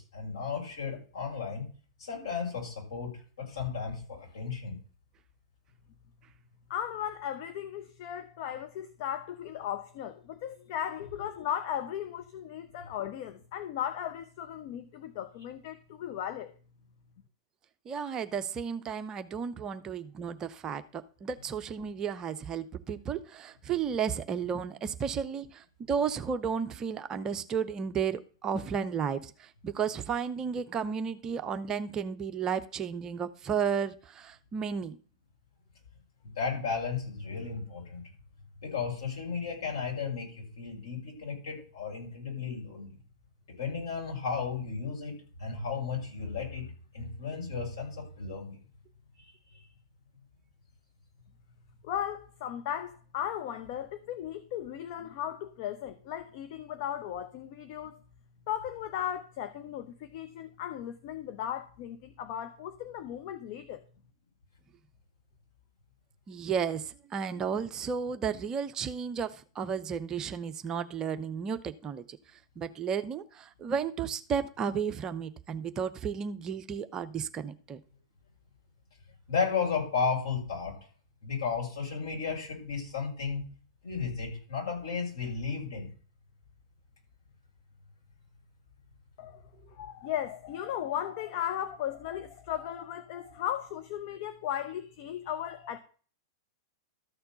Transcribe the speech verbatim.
and now shared online, sometimes for support, but sometimes for attention. And when everything is shared, privacy starts to feel optional, which is scary because not every emotion needs an audience and not every struggle needs to be documented to be valid. Yeah, at the same time, I don't want to ignore the fact of- that social media has helped people feel less alone, especially those who don't feel understood in their offline lives. Because finding a community online can be life changing for many. That balance is really important because social media can either make you feel deeply connected or incredibly lonely, depending on how you use it and how much you let it influence your sense of belonging. Well, sometimes I wonder if we need to relearn how to present, like eating without watching videos, talking without checking notifications, and listening without thinking about posting the moment later. Yes, and also the real change of our generation is not learning new technology, but learning when to step away from it and without feeling guilty or disconnected. That was a powerful thought because social media should be something we visit, not a place we lived in. Yes, you know, one thing I have personally struggled with is how social media quietly changed our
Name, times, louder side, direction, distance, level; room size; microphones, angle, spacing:
voice 1, 0.0-1.7 2.0-4.7 36.2-38.0 38.6-42.9 43.6-46.7 46.9-48.6 49.2-49.6 79.3-80.7 81.2-83.4 83.8-85.9, left 5 dB, 60° left, 6.0 m, -34 dB
voice 2, 6.7-16.5 51.8-58.0 58.5-63.8 89.2-89.4 89.7-95.8, left 10 dB, 45° left, 0.8 m, -36 dB
voice 3, 17.9-35.0 66.3-72.2 72.6-77.8, right 7 dB, 25° right, 0.6 m, -33 dB
13.0 x 4.4 x 6.8 m
figure-of-eight pair, 95°, 3 cm